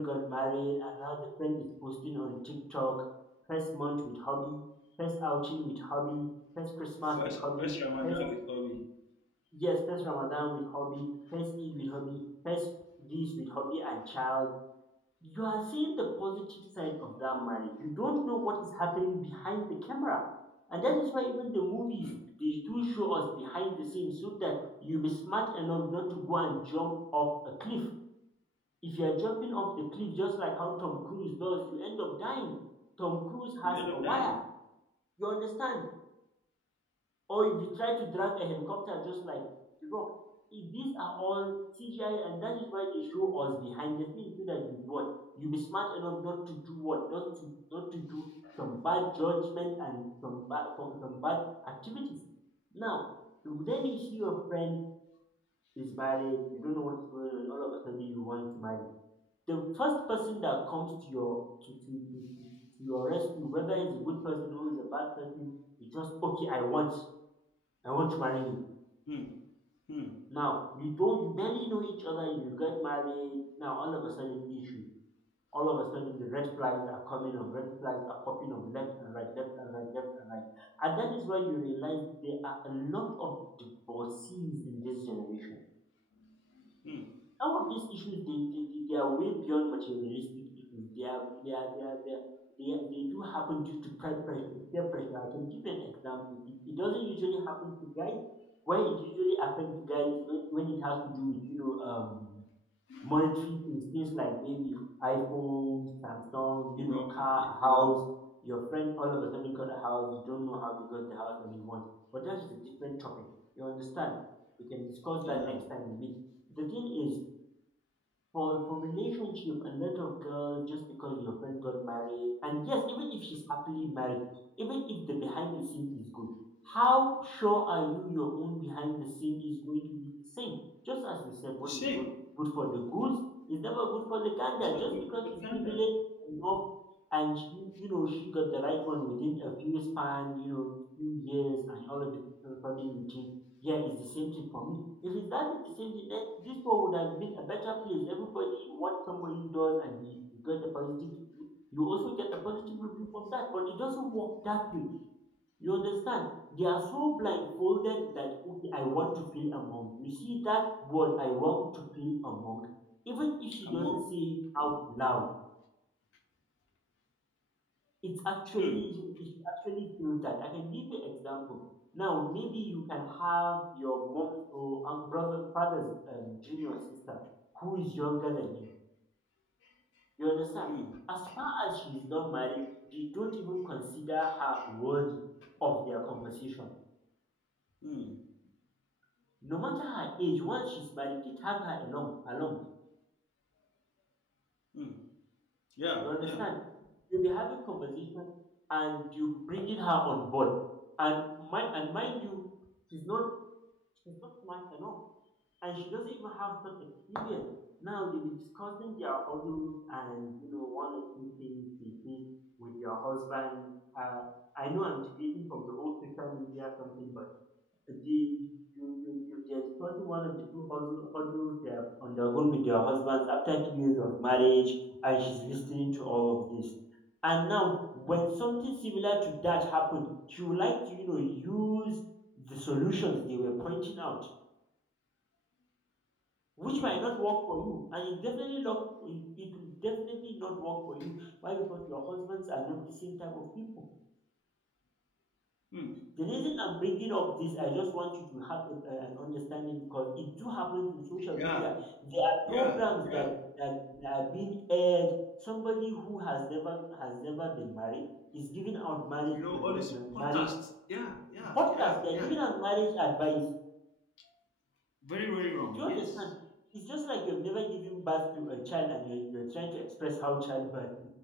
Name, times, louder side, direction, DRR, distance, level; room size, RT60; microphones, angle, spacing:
voice 1, 0.0-2.9 3.5-4.6 5.0-6.3 6.6-7.2 7.4-7.7 8.0-8.2 9.5-11.0 11.3-12.2 12.4-12.7 13.0-14.5 15.2-20.2 20.7-22.1 22.4-24.5 24.8-27.3 27.6-27.9 28.8-32.5 33.0-34.4 35.2-35.8 37.3-39.4 39.8-40.0 40.5-41.5 41.8-45.0 45.4-48.2 48.6-51.4 51.6-52.0 52.7-53.0 53.4-54.8 55.8-58.8 59.5-61.4 61.9-62.2 62.8-65.5 65.8-67.0 67.8-68.6 70.3-74.8 75.5-83.3 83.6-85.4 87.4-90.2 90.7-92.2 92.6-98.2 98.7-102.4 103.0-104.7 105.0-108.0 108.4-111.8 112.1-113.1 113.6-114.1 114.7-116.1 116.6-117.1 118.3-124.2 124.6-126.3 126.6-130.1 130.4-130.5 130.8-132.0 132.4-133.1 133.5-135.2 135.5-135.9 136.2-136.6 137.1-140.7 141.0-142.2 142.4-143.3 143.6-150.2 150.4-151.4 151.7-152.1 152.4-154.8 155.6-156.2 156.5-162.6 163.1-165.3 168.0-168.9 169.2-171.6 171.9-176.8 177.1-177.2 177.5-178.7 180.2-180.7 181.1-182.6 182.9-185.2 185.6-186.7 189.4-192.6 196.0-196.5 197.1-198.2 198.7-200.5 201.0-202.4 202.9-203.2 204.4-204.9 205.6-206.5 207.1-207.4 207.8-212.2 212.6-213.7 213.9-214.2 214.5-215.9 216.2-217.2 217.9-218.3 218.8-224.7 225.0-226.7 227.2-232.0 232.4-234.1 236.6-243.6 246.2-251.7 252.0-253.3 253.6-255.1 255.4-258.0 258.3-260.5 261.5-263.4 265.8-266.3 266.7-270.9, right 1 dB, 5° left, -3 dB, 0.5 m, -34 dB
voice 2, 7.2-8.8 22.0-22.2 33.6-34.3 48.4-48.7 69.1-69.3 69.9-70.1 86.2-87.1 102.9-103.1 106.8-107.1 107.4-107.9 115.2-115.6 131.6-132.1 134.7-135.8 163.7-163.9 168.5-168.8 176.6-176.7 179.6-179.7 180.7-181.0 187.8-188.2 194.7-195.0 195.8-196.4 236.7-236.9 245.7-246.0 251.3-251.7 252.5-252.8 253.0-253.3 259.3-260.6 260.9-262.3 264.2-264.3 265.0-266.2, left 3 dB, 85° left, 4 dB, 0.4 m, -38 dB
2.3 x 2.0 x 2.8 m, 0.84 s
head